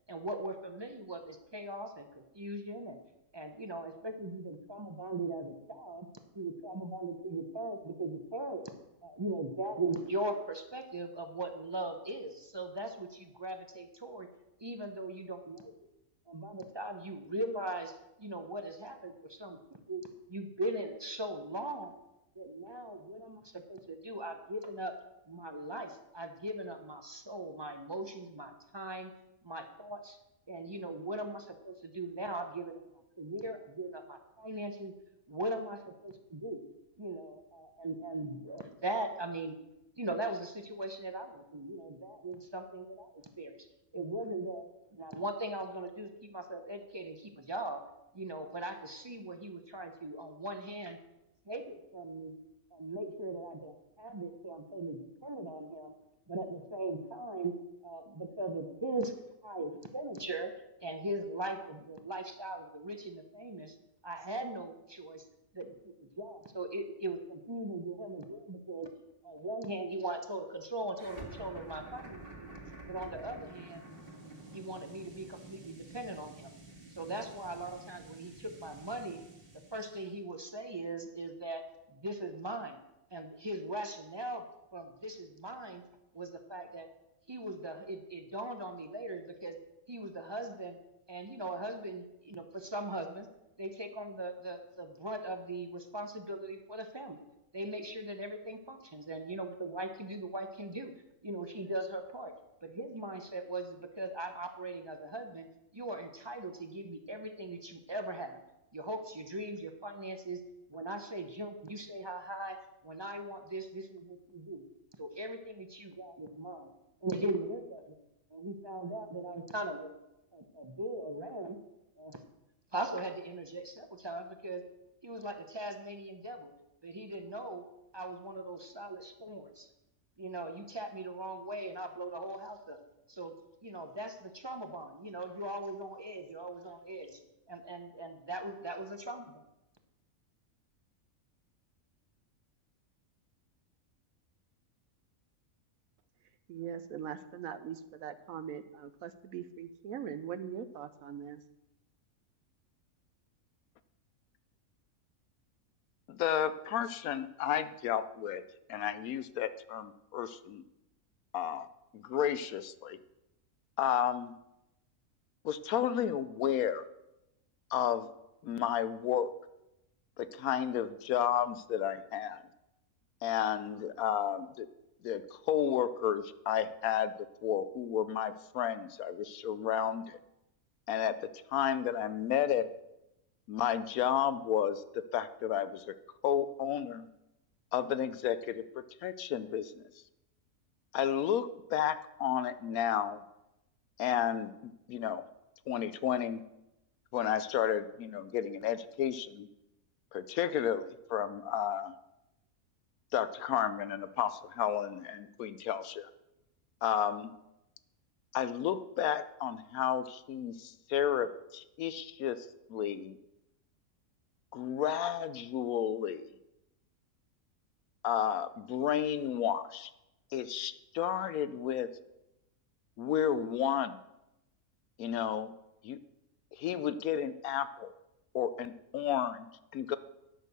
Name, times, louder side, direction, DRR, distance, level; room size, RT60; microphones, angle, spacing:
voice 1, 0.1-3.0 3.3-6.1 6.3-8.6 9.0-14.3 14.6-15.7 16.3-22.0 22.3-24.9 25.3-29.1 29.4-30.2 30.5-34.9 35.3-36.6 37.0-39.6 40.0-43.7 43.9-44.6 44.9-47.8 48.1-51.0 51.5-52.4 52.7-55.9 56.3-57.5 57.8-59.1 59.4-60.5 60.8-63.8 64.0-65.2 65.5-68.9 69.2-72.5 72.9-73.8 74.5-76.5 76.9-79.2 79.7-82.8 83.1-84.4 84.7-85.8 86.1-86.9 87.3-89.6 89.9-90.8 91.1-93.3 93.6-97.2 97.5-100.9 101.2-102.3 102.6-105.5 105.7-108.4 108.7-110.4 110.7-112.6 112.8-114.6 115.0-116.7 117.0-118.0 118.3-119.9 120.3-121.6 122.0-122.2 122.7-124.6 125.0-126.5 126.8-127.6 127.9-129.7 130.2-132.8 133.1-133.3 133.6-137.2 137.5-139.4, right 1 dB, 25° right, 6 dB, 0.6 m, -39 dB
sound 1, 71.0-80.1, right 2 dB, 40° right, 2.2 m, -50 dB
voice 2, 146.5-151.4, right 9 dB, 75° right, 13 dB, 1.1 m, -41 dB
voice 3, 156.1-158.4 158.7-160.6 161.3-161.7 161.9-163.0 163.8-164.3 165.4-166.8 167.7-168.1 168.4-169.3 170.2-172.4 173.2-174.7 175.0-177.1 177.4-180.2 180.9-181.1 181.5-182.7 183.5-185.9 186.2-187.1 187.7-188.6 189.0-189.9 190.9-193.2 194.0-195.2 195.7-196.4 197.1-199.5 200.1-202.0 203.1-206.1 206.8-207.3 208.3-213.2 214.5-216.3 218.0-219.9 220.3-221.9 223.0-224.0 225.0-225.5 225.8-226.0 226.6-227.9 228.3-230.0, left 10 dB, 85° left, 14 dB, 1.1 m, -32 dB
9.9 x 6.4 x 6.7 m, 0.89 s
omnidirectional pair, 1.5 m